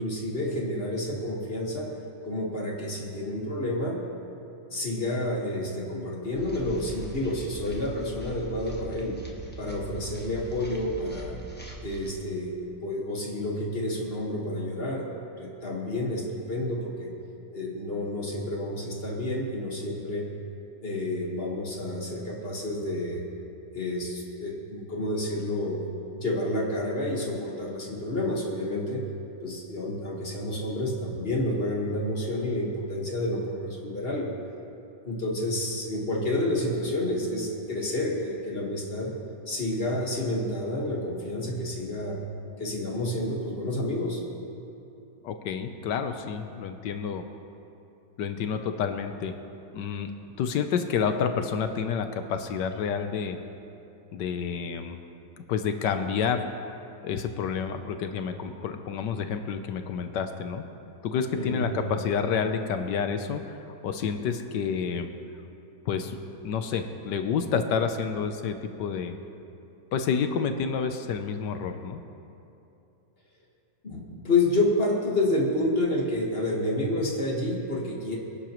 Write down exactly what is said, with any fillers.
inclusive generar esa confianza como para que si tiene un problema, siga, este, compartiéndomelo. Si, digo, si soy la persona adecuada para él, para ofrecerle apoyo, para, este, pues, o si lo que quiere es un hombro para llorar, eh, también estupendo, porque eh, no, no siempre vamos a estar bien y no siempre eh, vamos a ser capaces de, es- eh, ¿cómo decirlo?, llevar la carga y soportarla sin problemas. Obviamente, pues, y aun- aunque seamos hombres, también nos va a ganar la emoción y la impotencia de no poder resolver algo. Entonces, en cualquiera de las situaciones es crecer, que, que la amistad siga cimentada en la confianza, que siga, que sigamos siendo pues buenos amigos. Okey, claro, sí, lo entiendo lo entiendo totalmente. Mm, ¿tú sientes que la otra persona tiene la capacidad real de de, mm, pues, de cambiar ese problema? Porque el que me com por pongamos de ejemplo el que me comentaste, ¿no? ¿Tú crees que tiene la capacidad real de cambiar eso? ¿O sientes que, pues, no sé, le gusta estar haciendo ese tipo de pues, seguir cometiendo a veces el mismo error, ¿no? Pues yo parto desde el punto en el que, a ver, mi amigo está allí porque quiere.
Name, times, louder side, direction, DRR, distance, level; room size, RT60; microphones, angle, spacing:
voice 1, 0.0-1.9 2.2-4.0 4.7-9.2 9.6-11.4 11.8-15.1 15.4-17.1 17.5-20.3 20.8-23.2 23.7-29.0 29.4-34.3 35.0-39.1 39.5-42.2 42.6-44.2 61.3-61.7 73.8-78.2, left 1 dB, 35° left, -2 dB, 1.7 m, -29 dB
Passos de Pessoas a Conversar Parque da Cidade, 6.3-12.1, right 2 dB, 5° left, 1.1 m, -41 dB
voice 2, 45.2-47.2 48.2-49.3 49.7-50.1 50.4-53.4 54.1-55.0 55.5-56.5 57.0-60.6 61.0-63.6 63.8-65.1 65.9-66.2 66.4-69.2 69.9-72.0, left 6 dB, 75° left, 7 dB, 1.3 m, -29 dB
23.5 x 11.0 x 3.1 m, 2.8 s
omnidirectional pair, 2.0 m